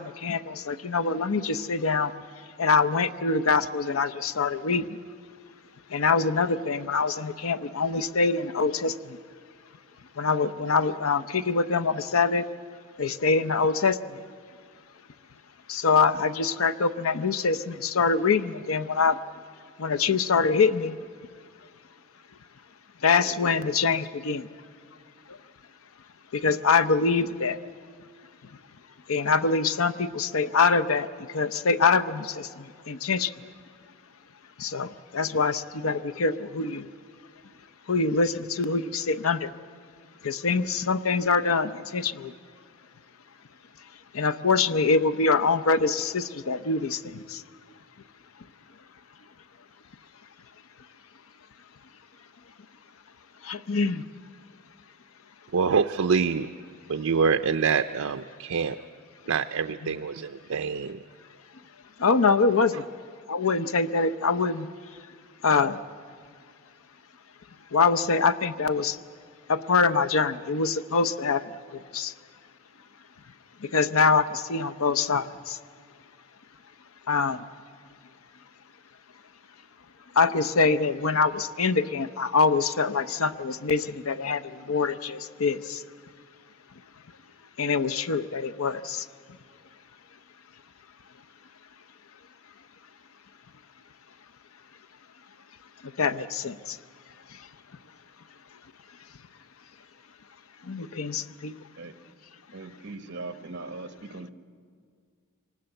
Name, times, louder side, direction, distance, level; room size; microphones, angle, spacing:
voice 1, 0.0-2.1 2.6-5.0 5.9-9.2 10.2-12.5 13.0-14.2 15.7-19.2 19.8-21.0 23.0-24.5 25.3-25.4 26.3-27.6 29.1-33.5 34.6-36.9 37.9-39.5 40.2-42.3 44.1-47.4 53.4-54.0 62.0-62.8 63.3-64.7 65.4-65.8 67.7-69.0 69.5-71.4 71.7-72.1 73.6-75.6 77.1-77.4 80.1-85.8 87.6-89.1 96.0-96.8 97.3-97.5 100.6-101.6, left 4 dB, 75° left, 0.7 m, -24 dB
voice 2, 55.5-56.5 56.9-58.8 59.3-61.0, right 5 dB, 80° right, 0.5 m, -25 dB
voice 3, 102.5-104.3, right 3 dB, 55° right, 1.3 m, -39 dB
24.5 x 19.5 x 7.8 m
head